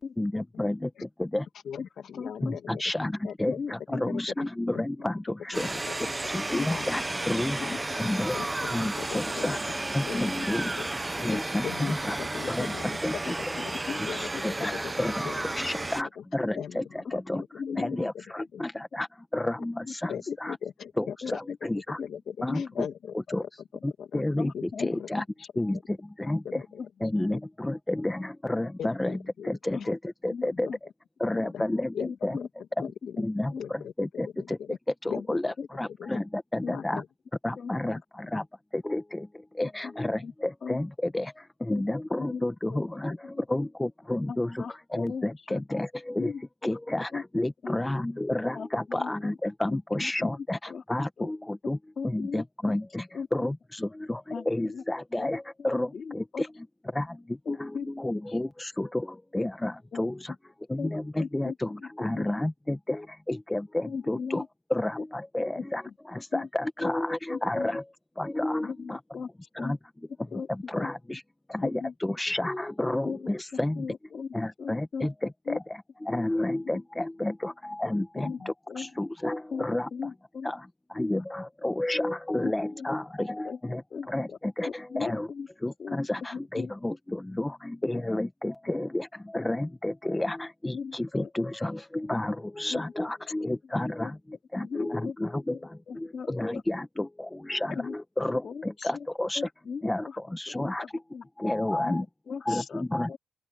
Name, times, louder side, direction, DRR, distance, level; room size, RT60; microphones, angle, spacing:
voice 1, 0.2-1.5 2.3-8.4 8.7-9.6 9.9-10.7 11.2-12.2 12.4-13.6 14.0-17.4 17.7-20.6 20.9-22.0 22.4-23.4 23.8-25.3 25.5-26.6 27.0-30.9 31.2-32.4 32.8-32.9 33.2-37.0 37.4-38.5 38.7-67.9 68.1-69.0 69.5-71.2 71.5-74.0 74.3-80.1 80.4-85.3 85.6-99.5 99.8-101.0 101.4-102.1 102.4-103.2, left 1 dB, 10° left, 1.7 m, -31 dB
voice 2, 1.6-2.7 3.2-3.6 4.1-4.2 4.7-4.8 6.1-6.4 6.7-6.9 7.6-7.8 8.0-9.4 10.1-10.5 10.8-10.9 11.2-11.8 12.2-12.8 13.6-14.3 14.7-14.9 15.2-15.4 16.0-16.2 16.5-17.8 18.1-18.2 18.5-18.6 20.1-21.4 22.0-23.1 24.0-24.2 24.5-25.1 28.8-29.5 30.6-30.7 31.5-31.6 31.9-32.1 32.3-32.5 32.8-33.2 33.6-33.9 34.4-34.8 35.1-35.4 36.7-37.1, left 8 dB, 70° left, 2.3 m, -39 dB
voice 3, 2.2-2.6 3.5-4.0 6.5-6.7 7.6-7.8 9.4-9.5 11.8-11.9 12.3-12.5 13.2-14.0 14.3-14.4 17.6-18.0 19.9-20.0 20.3-20.6 21.2-21.6 22.0-22.1 22.5-22.8 24.4-25.5 26.8-26.9 29.7-29.9 30.3-30.8 32.0-32.5 32.8-32.9 33.5-33.6 35.1-35.3 35.6-35.7 36.6-36.8 37.5-37.7 39.8-39.9 40.2-40.3 40.6-40.8 41.7-41.8 42.3-42.4 42.7-42.8 44.3-45.6 46.2-46.4 47.1-47.2 47.6-47.7 48.5-49.3 49.7-50.8 51.2-51.3 52.0-52.7 53.1-53.3 54.3-54.8 55.2-55.3 55.6-56.4 57.4-58.4 59.9-60.0 60.8-60.9 61.2-61.5 61.8-61.9 62.1-62.3 63.9-64.5 65.0-65.1 65.5-65.9 66.3-66.5 66.8-66.9 67.3-67.7 68.6-69.3 69.6-69.7 70.3-70.5 70.8-71.2 71.6-71.9 73.0-75.1 75.5-75.6 78.1-78.9 79.5-80.5 81.1-81.2 82.4-82.9 83.4-83.6 83.9-84.4 84.7-85.5 85.8-86.0 86.3-86.7 88.7-88.8 90.7-91.3 92.7-92.9 94.0-94.1 94.6-95.2 95.5-95.6 95.9-96.6 97.7-97.9 98.4-99.1 99.3-100.2 100.5-101.3 101.7-103.2, left 6 dB, 45° left, 3.4 m, -38 dB
sound 1, 5.5-16.0, right 2 dB, 15° right, 0.8 m, -33 dB
open air
cardioid pair, 125°, 0 cm